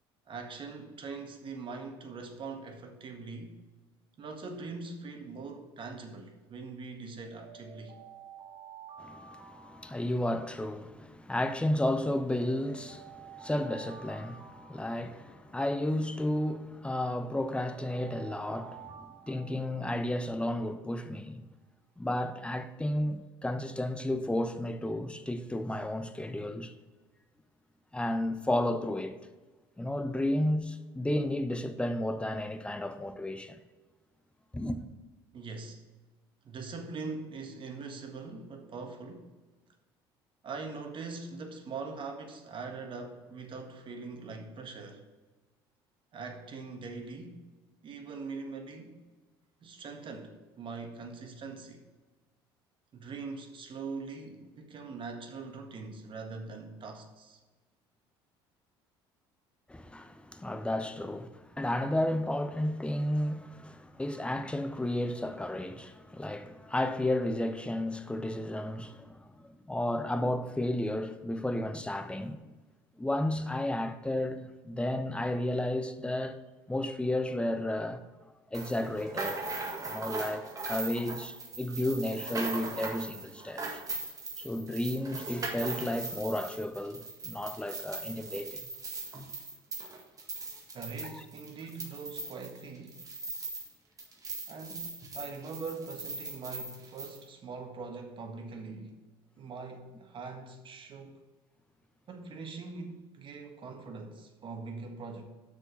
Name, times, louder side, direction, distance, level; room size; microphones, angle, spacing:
voice 1, 0.3-3.5 4.2-7.9 35.3-35.8 36.4-39.3 40.4-45.0 46.1-47.4 47.8-49.0 49.6-51.8 52.9-57.4 90.7-93.0 94.5-99.0 99.4-101.2 102.1-105.2, right 4 dB, 45° right, 1.5 m, -42 dB
Alarm, 7.2-11.3 11.9-16.3 16.9-20.7, right 7 dB, 65° right, 2.2 m, -52 dB
voice 2, 9.0-21.4 22.0-26.7 27.9-29.2 29.8-33.6 34.5-34.8 59.7-72.4 73.0-76.4 76.7-78.0 78.5-79.4 79.8-83.6 84.4-88.6, left 1 dB, 10° left, 0.8 m, -32 dB
sound 1, 78.5-93.7 94.0-97.2, right 3 dB, 30° right, 1.8 m, -39 dB
6.3 x 5.1 x 6.9 m
hypercardioid pair, 70°, 12 cm